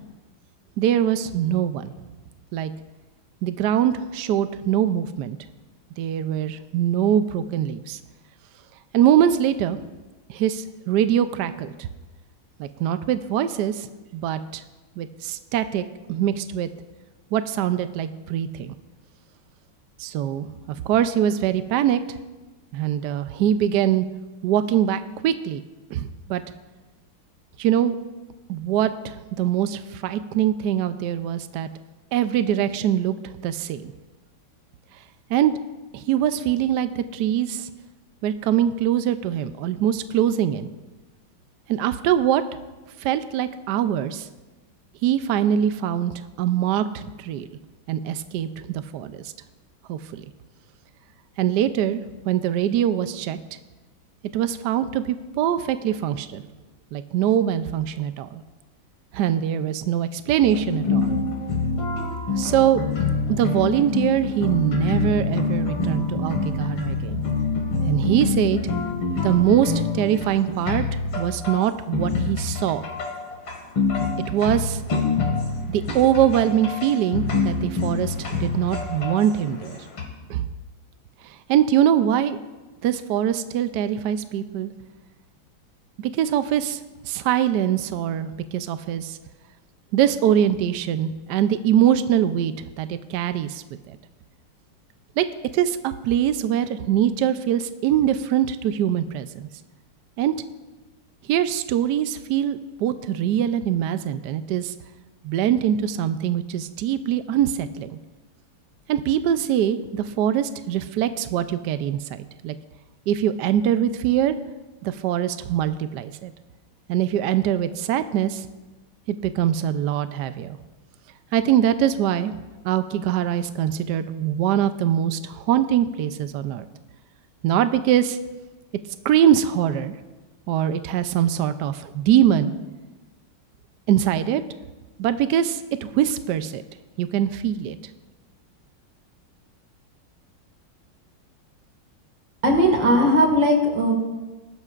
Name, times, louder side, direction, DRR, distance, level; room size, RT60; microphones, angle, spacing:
voice 1, 0.8-1.9 2.5-2.7 3.4-5.4 6.0-8.0 8.9-9.8 10.3-11.7 12.6-13.9 14.1-14.6 15.0-15.8 16.1-16.7 17.3-18.7 20.0-22.2 22.7-24.1 24.4-25.6 25.9-26.4 27.6-28.0 28.5-31.7 32.1-33.9 35.3-35.5 35.9-37.7 38.2-40.7 41.7-42.4 43.0-44.3 45.0-47.5 47.9-49.3 49.9-50.2 51.4-52.0 52.3-53.4 54.3-56.5 56.9-58.4 59.1-61.2 62.4-62.8 63.3-67.2 67.9-68.6 69.2-70.8 71.2-72.9 74.3-74.8 75.7-79.8 80.3-80.5 81.2-82.4 82.8-84.7 86.0-86.8 87.0-89.2 89.9-94.0 95.2-95.3 95.5-99.5 100.2-100.3 101.3-104.7 105.2-108.0 108.9-112.6 113.1-114.4 114.8-116.3 116.9-118.5 119.1-120.6 121.3-122.3 122.6-126.7 127.4-128.2 129.0-130.0 130.5-132.5 133.9-134.4 135.0-136.6 137.0-137.8, right 10 dB, 75° right, 11 dB, 1.0 m, -23 dB
sound 1, 60.4-80.0, left 4 dB, 85° left, 2.7 m, -26 dB
voice 2, 142.4-143.9, equal, 60° right, 1 dB, 2.8 m, -18 dB
19.5 x 12.0 x 2.5 m, 1.2 s
omnidirectional pair, 2.3 m